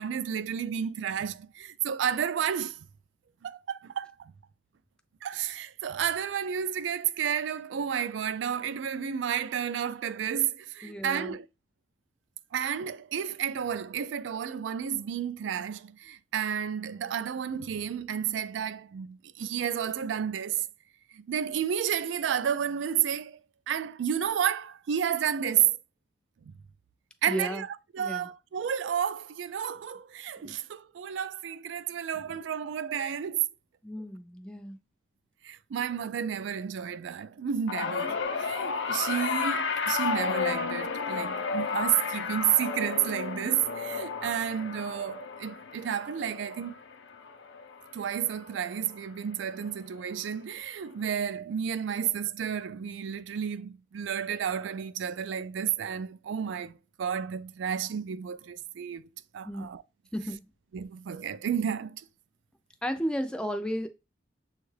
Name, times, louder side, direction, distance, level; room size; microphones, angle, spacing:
voice 1, 0.0-2.8 3.4-4.3 5.2-11.5 12.5-20.7 21.1-23.4 23.7-25.8 27.2-33.4 35.4-46.8 47.9-59.1 59.3-59.8 60.7-62.1, right 8 dB, 80° right, 0.3 m, -31 dB
voice 2, 10.8-11.4 27.3-27.6 28.0-28.3 30.4-30.6 33.8-34.8 59.4-59.7 60.1-60.4 62.8-63.9, equal, 5° left, 0.4 m, -33 dB
sound 1, 37.7-48.1 48.5-48.9 50.0-50.1, left 5 dB, 80° left, 0.6 m, -32 dB
7.0 x 2.3 x 3.2 m
head